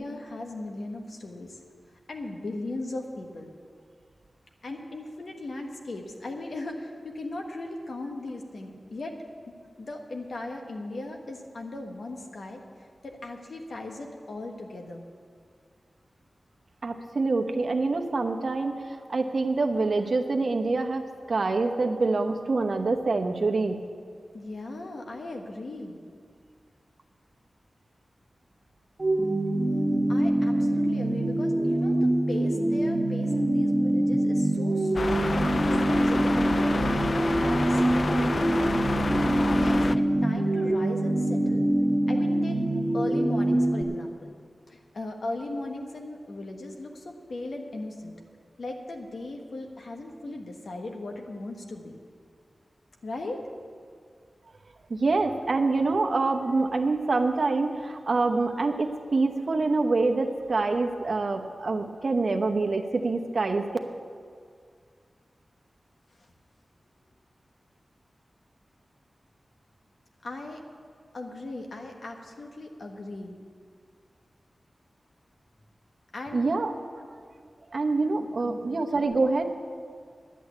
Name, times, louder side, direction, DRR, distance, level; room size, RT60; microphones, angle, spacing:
voice 1, 0.0-1.6 2.1-3.5 4.6-9.2 9.8-12.6 13.0-15.0 24.3-26.0 30.1-35.2 35.7-38.7 39.6-41.7 42.1-42.6 42.9-44.3 44.7-48.1 48.6-52.0 53.0-53.5 70.2-70.6 71.1-73.4 76.1-76.4 78.2-78.6 78.9-79.0, left 2 dB, 75° left, 2 dB, 1.4 m, -37 dB
voice 2, 16.8-23.8 39.2-39.4 54.9-63.7 76.3-76.7 77.7-79.5, right 3 dB, 65° right, 5 dB, 0.9 m, -26 dB
sound 1, 29.0-43.8, right 1 dB, 25° right, 1.3 m, -24 dB
sound 2, 34.9-40.0, left 3 dB, 55° left, 0.3 m, -29 dB
11.0 x 8.6 x 8.3 m, 2.1 s
wide cardioid pair, 85°, 0 cm